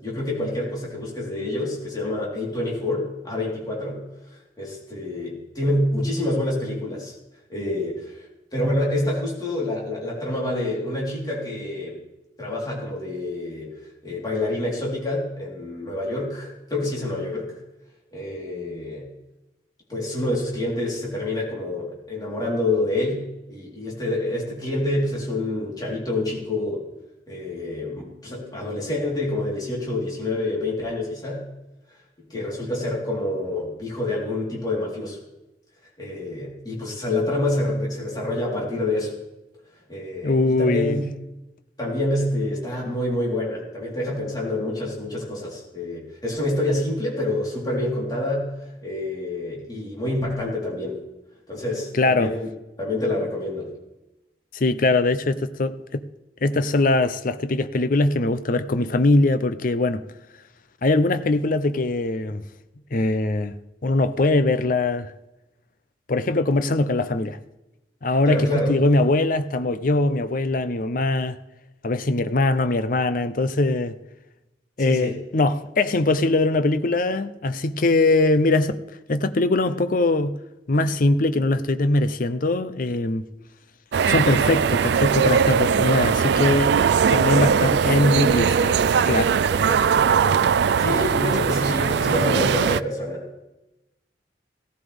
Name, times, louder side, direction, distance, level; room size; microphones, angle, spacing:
voice 1, 0.0-4.0 4.3-7.1 7.5-8.2 8.5-12.0 12.4-13.7 14.0-17.5 18.1-19.1 19.9-26.8 27.3-31.4 32.3-35.2 36.0-39.1 39.9-41.1 41.8-51.1 51.5-52.5 52.8-53.7 68.3-68.8 74.8-75.2 89.5-90.4 90.8-93.2, left 1 dB, 25° left, 4.0 m, -27 dB
voice 2, 40.2-41.0 51.9-52.3 54.5-56.0 56.4-60.0 60.8-62.4 62.9-63.6 63.8-65.1 66.1-67.4 68.0-71.4 71.8-73.9 74.8-78.8 79.1-80.3 80.7-83.3 84.1-86.7 87.1-88.7 89.1-89.4, left 2 dB, 50° left, 0.6 m, -21 dB
sound 1, 83.9-92.8, right 6 dB, 70° right, 0.4 m, -20 dB
17.5 x 14.5 x 3.6 m
head